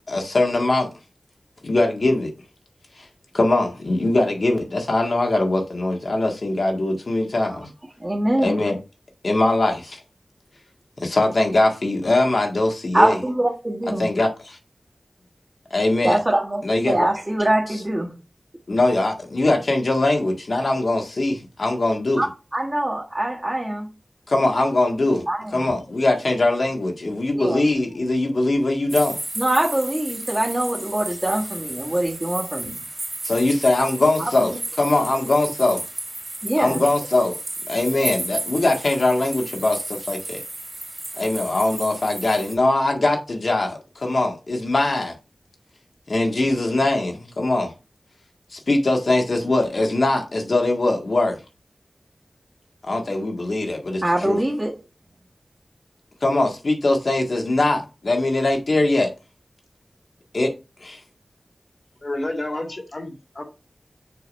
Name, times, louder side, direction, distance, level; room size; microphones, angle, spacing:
voice 1, 0.1-0.9 1.6-2.3 3.0-3.1 3.3-7.7 8.4-8.8 9.2-10.0 11.0-13.2 14.0-14.6 15.7-16.2 16.6-17.1 18.7-22.2 24.3-25.3 25.5-29.2 33.2-35.8 36.6-37.4 37.7-40.4 41.2-45.2 46.1-47.7 48.5-51.4 52.8-54.4 56.2-59.1 60.3-60.5 60.8-61.0, left 2 dB, 70° left, 1.8 m, -21 dB
voice 2, 8.0-8.6 12.9-14.1 16.0-18.1 22.2-23.9 25.3-25.7 27.3-27.6 29.4-32.8 34.2-34.6 36.4-36.8 54.0-54.7, right 1 dB, 25° right, 1.6 m, -23 dB
sound 1, 28.9-42.6, right 2 dB, 40° right, 2.4 m, -33 dB
voice 3, 62.0-63.4, left 1 dB, 50° left, 2.0 m, -30 dB
6.7 x 3.9 x 5.3 m
wide cardioid pair, 65°, 0 cm